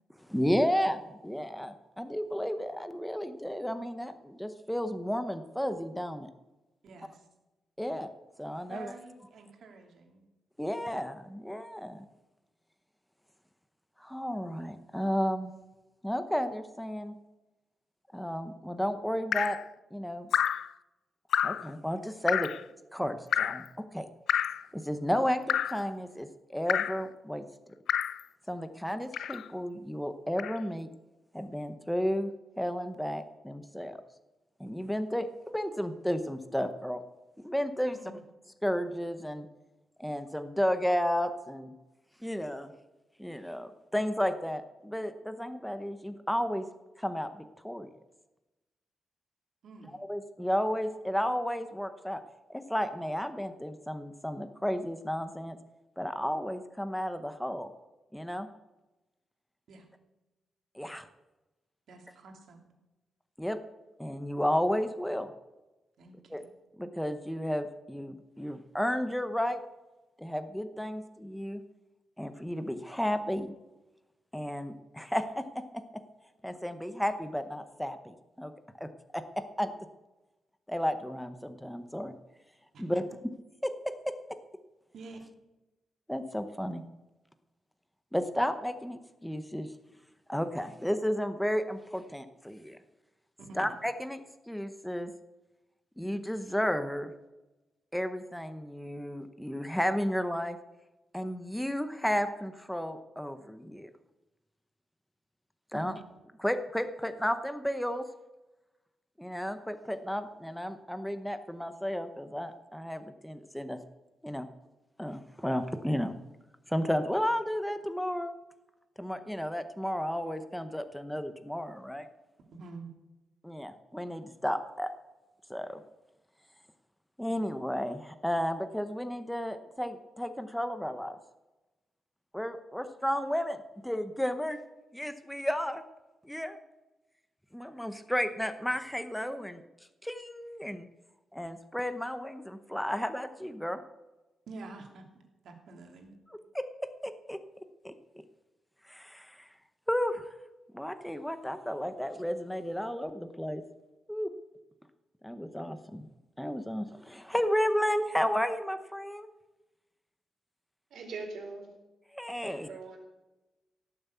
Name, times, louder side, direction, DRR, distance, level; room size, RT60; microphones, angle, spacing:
voice 1, 0.3-6.3 7.8-8.1 8.4-8.9 10.6-12.1 14.0-15.5 16.0-17.1 18.1-19.6 19.9-20.3 21.4-22.5 22.9-24.1 24.7-27.4 28.5-30.9 31.3-32.3 32.6-34.0 34.6-37.0 37.4-38.0 38.6-39.5 40.0-41.7 42.2-42.7 43.2-46.6 47.0-47.9 50.0-52.2 52.5-55.6 56.0-57.7 58.1-58.5 60.7-61.0 63.4-63.6 64.0-65.3 66.3-66.4 66.8-69.6 70.2-71.6 72.2-73.5 74.3-76.0 76.4-78.5 78.8-79.7 80.7-82.1 82.8-83.0 83.6-84.4 86.1-86.8 88.1-89.7 90.3-92.8 93.5-94.2 94.5-95.1 96.0-97.1 97.9-100.6 101.1-103.9 105.7-105.9 106.4-108.0 109.2-113.8 114.2-114.5 115.0-116.1 116.7-118.3 119.0-122.1 123.4-124.9 125.5-125.8 127.2-131.2 132.3-134.6 134.9-135.8 136.2-136.6 137.5-139.6 140.0-140.9 141.3-143.8 146.5-146.6 147.0-147.4 147.8-147.9 148.9-149.5 149.9-150.3 150.7-153.6 154.1-154.3 155.2-156.1 156.4-159.3 162.1-162.7, equal, ahead, 9 dB, 0.8 m, -33 dB
voice 2, 6.8-7.3 8.7-10.2 37.9-38.2 49.6-50.0 59.7-59.8 61.9-62.6 66.0-66.5 82.7-83.0 84.9-85.2 93.4-93.7 105.7-106.0 122.5-122.9 144.5-145.1 145.4-146.1, right 4 dB, 65° right, 3 dB, 3.0 m, -47 dB
Drip, 19.3-19.6 20.3-20.7 21.3-21.7 22.3-22.6 23.3-23.7 24.3-24.7 25.5-25.8 26.7-27.0 27.9-28.2 29.1-29.5 30.4-30.6, left 9 dB, 80° left, 0.4 m, -29 dB
voice 3, 160.9-161.7 162.4-163.0, right 4 dB, 85° right, 1 dB, 4.6 m, -42 dB
17.5 x 7.4 x 8.4 m, 1.0 s
wide cardioid pair, 175°, 0 cm